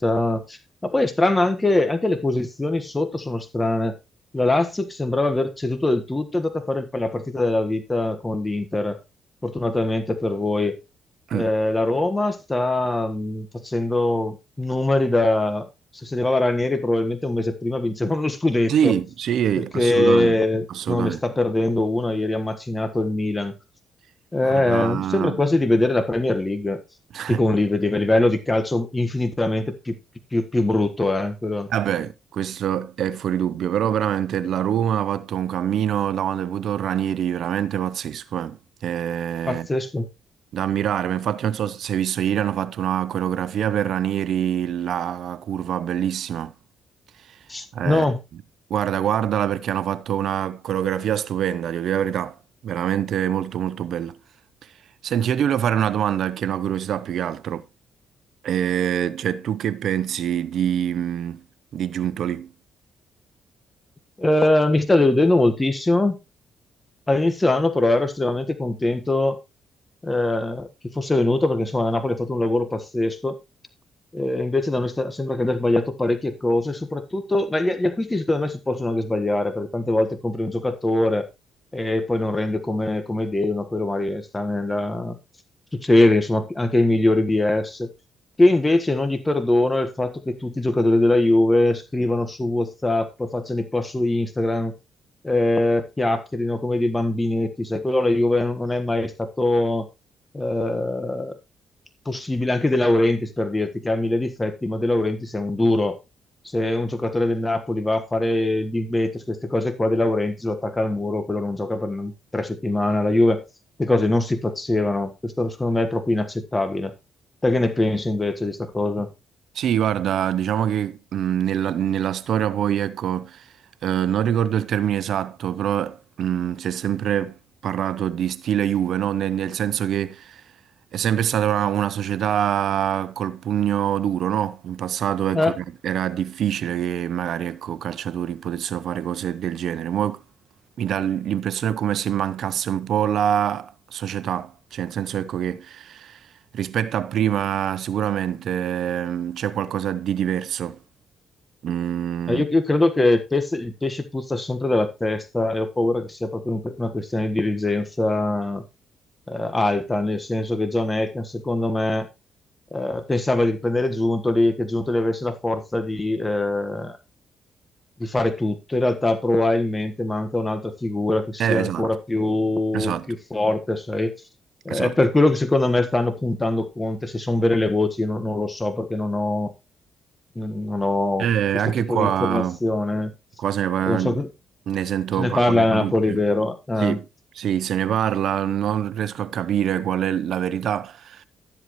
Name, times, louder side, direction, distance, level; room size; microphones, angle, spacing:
voice 1, 0.0-3.9 4.3-9.0 9.4-10.8 11.3-15.7 16.0-18.9 19.7-23.5 24.3-26.8 27.3-30.0 30.3-31.7 39.5-40.1 47.5-48.2 64.2-66.2 67.1-69.4 70.0-70.7 70.9-73.4 74.1-81.3 81.7-85.2 85.7-87.9 88.4-94.7 95.2-99.9 100.3-101.3 102.0-106.0 106.4-113.4 113.8-116.9 117.4-119.1 135.3-135.5 152.3-158.6 159.3-162.1 162.7-167.0 168.0-174.1 174.6-179.5 180.3-181.2 181.9-183.1 183.9-184.3 185.2-187.0, left 2 dB, 20° left, 1.4 m, -22 dB
voice 2, 18.7-20.3 20.7-21.2 24.4-25.4 27.1-27.4 31.7-39.7 40.5-46.5 47.3-47.4 47.7-48.0 48.7-52.4 52.6-54.2 54.6-54.7 55.0-57.6 58.4-61.4 61.7-62.5 119.5-123.5 123.8-127.4 127.6-130.4 130.9-140.2 140.8-146.3 146.5-150.8 151.6-152.4 171.4-171.9 172.7-173.1 174.7-174.9 181.2-182.6 183.4-184.2 184.7-186.2 186.8-187.0 187.4-191.2, right 9 dB, 70° right, 0.7 m, -25 dB
12.5 x 7.8 x 3.1 m
cardioid pair, 75°, 0 cm